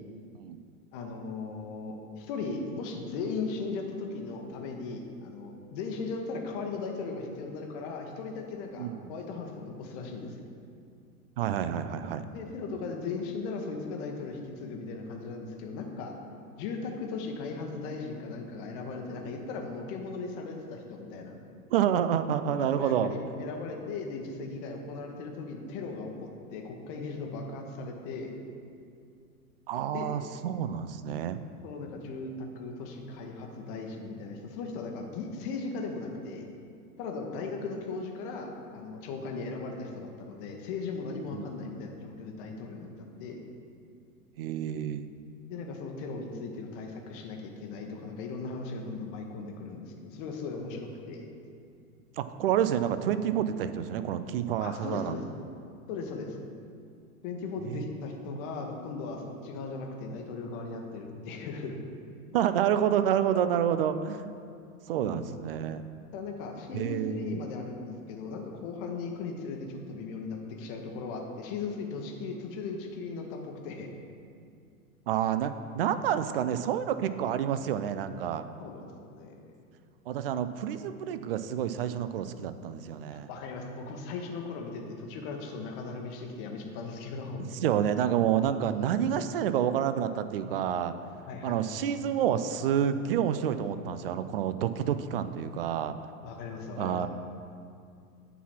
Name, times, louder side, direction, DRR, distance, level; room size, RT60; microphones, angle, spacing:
voice 1, 0.9-10.3 12.3-16.1 16.6-21.4 22.5-28.3 29.9-30.1 31.6-36.5 37.0-42.9 43.2-43.4 45.5-51.3 54.6-55.2 55.9-56.4 57.2-61.8 65.0-65.3 66.1-73.9 78.6-79.3 83.3-87.4 91.3-92.0 96.2-97.1, left 4 dB, 35° left, 2 dB, 1.1 m, -37 dB
voice 2, 8.8-9.1 11.4-12.2 21.7-23.1 29.7-31.4 41.3-41.4 44.4-45.1 52.2-55.2 57.6-57.8 62.3-64.3 64.9-65.8 66.7-67.3 75.1-78.5 80.1-83.3 87.5-90.9 91.4-95.9 96.8-97.1, right 9 dB, 45° right, 11 dB, 0.4 m, -28 dB
9.1 x 4.1 x 5.9 m, 2.4 s
figure-of-eight pair, 95°, 44 cm